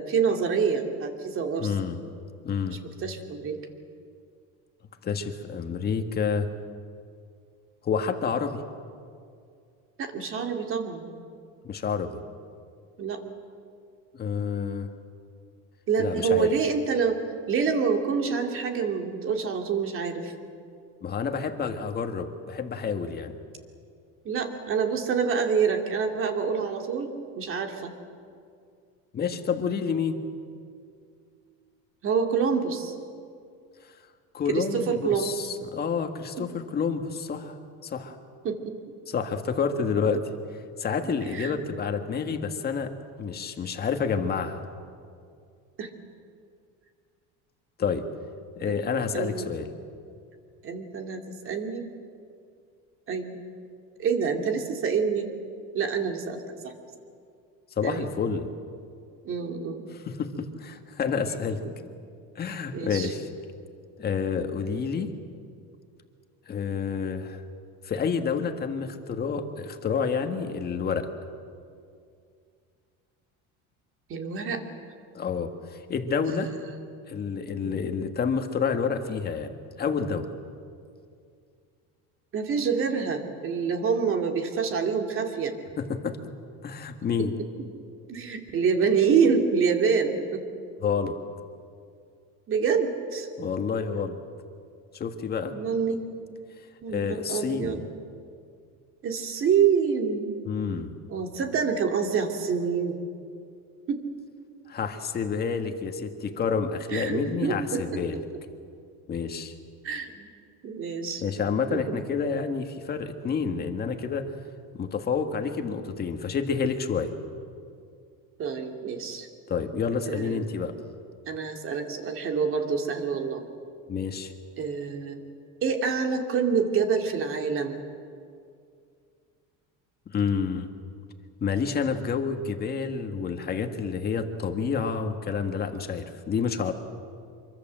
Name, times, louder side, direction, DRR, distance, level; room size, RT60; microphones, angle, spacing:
voice 1, 0.0-1.7 2.7-3.6 10.0-11.1 13.0-13.2 15.9-17.2 17.5-20.3 24.2-27.9 32.0-32.9 34.5-35.3 38.4-38.7 41.0-41.6 45.8-45.9 48.6-48.8 49.1-49.5 50.6-51.9 53.1-53.4 54.0-55.3 55.7-56.7 57.8-58.1 59.2-59.9 62.7-63.1 74.1-74.6 76.2-76.5 76.9-77.0 77.6-77.8 82.3-85.5 88.1-90.4 92.5-93.3 95.5-95.9 96.3-96.4 96.8-97.8 99.0-100.3 101.1-103.0 103.9-104.0 106.9-107.8 109.8-110.3 110.6-111.2 111.7-111.8 118.4-119.3 120.1-120.4 121.3-123.4 124.6-125.2 125.6-127.8, right 6 dB, 40° right, 4 dB, 2.7 m, -27 dB
voice 2, 1.6-2.0 2.4-2.8 5.0-6.5 7.8-8.6 11.6-12.2 14.1-14.9 16.0-16.5 21.0-23.4 29.1-30.2 34.3-37.6 37.8-38.2 39.1-40.3 40.8-44.6 47.8-48.1 48.6-49.7 57.8-58.5 59.9-61.6 62.4-63.3 64.0-65.1 66.5-67.4 67.8-71.1 75.1-76.5 77.1-80.3 85.8-86.2 86.6-87.3 90.8-91.2 93.4-94.2 94.9-95.6 96.9-97.8 100.5-100.9 104.7-108.2 109.1-109.5 111.2-114.3 114.7-117.1 119.5-120.7 123.9-124.3 130.1-130.7 131.4-136.7, left 6 dB, 30° left, 6 dB, 1.9 m, -29 dB
25.5 x 23.5 x 7.6 m, 2.3 s
cardioid pair, 150°, 33 cm